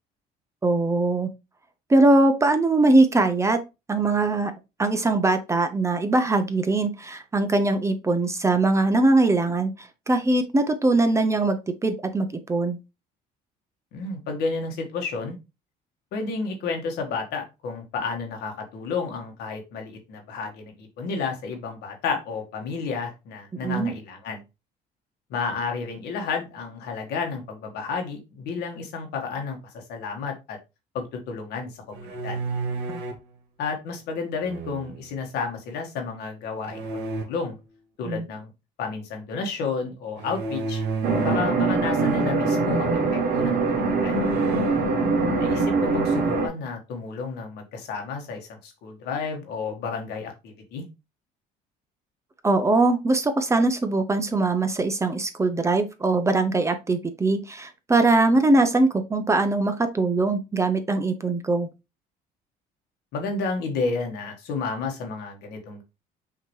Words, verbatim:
Oh. Pero paano mo mahihikayat ang mga ang isang bata na ibahagi rin ang kanyang ipon sa mga nangangailangan kahit natutunan na niyang magtipid at mag-ipon? Hmm, 'pag ganyan ang sitwasyon, pwedeng ikwento sa bata kung paano nakakatulong ang kahit maliit na bahagi ng ipon nila sa ibang bata o pamilya na Mm. nangangailangan. Maaari ring ilahad ang halaga ng pagbabahagi bilang isang paraan ng pasasalamat at pagtutulungan sa komunidad. At mas maganda rin kung isinasama sila sa mga gawaing pagtulong tulad ng paminsang donasyon o outreach para maranasan nila mismo ang epekto ng tulungan. Naisip mo bang subukan na tumulong ng magkasama sa isang school drive o barangay activity? Oo, gusto ko sanang subukan sumama sa isang school drive o barangay activity para maranasan ko kung paano makatulong gamit ang ipon ko. Maganda ang ideya na sumama sa mga ganitong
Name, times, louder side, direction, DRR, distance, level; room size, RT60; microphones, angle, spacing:
voice 1, 0.6-1.3 1.9-3.6 3.9-4.5 4.8-12.8 23.6-23.9 32.9-33.0 38.0-38.3 52.4-61.7, right 2 dB, 15° right, 8 dB, 0.6 m, -21 dB
voice 2, 13.9-15.4 16.1-24.4 25.3-30.6 30.9-32.4 33.6-37.6 38.0-38.5 38.8-40.8 41.2-43.7 44.0-44.2 45.4-50.8 63.1-65.8, left 4 dB, 75° left, 3 dB, 1.6 m, -31 dB
sound 1, 31.9-33.3 34.4-35.1 36.6-37.2 40.2-41.5 41.9-42.4 42.7-43.1 43.7-43.8 44.1-44.9, right 4 dB, 80° right, 1.5 m, -32 dB
sound 2, 41.0-46.5, right 3 dB, 55° right, 1.4 m, -23 dB
5.7 x 2.9 x 3.1 m, 0.26 s
cardioid pair, 125°, 17 cm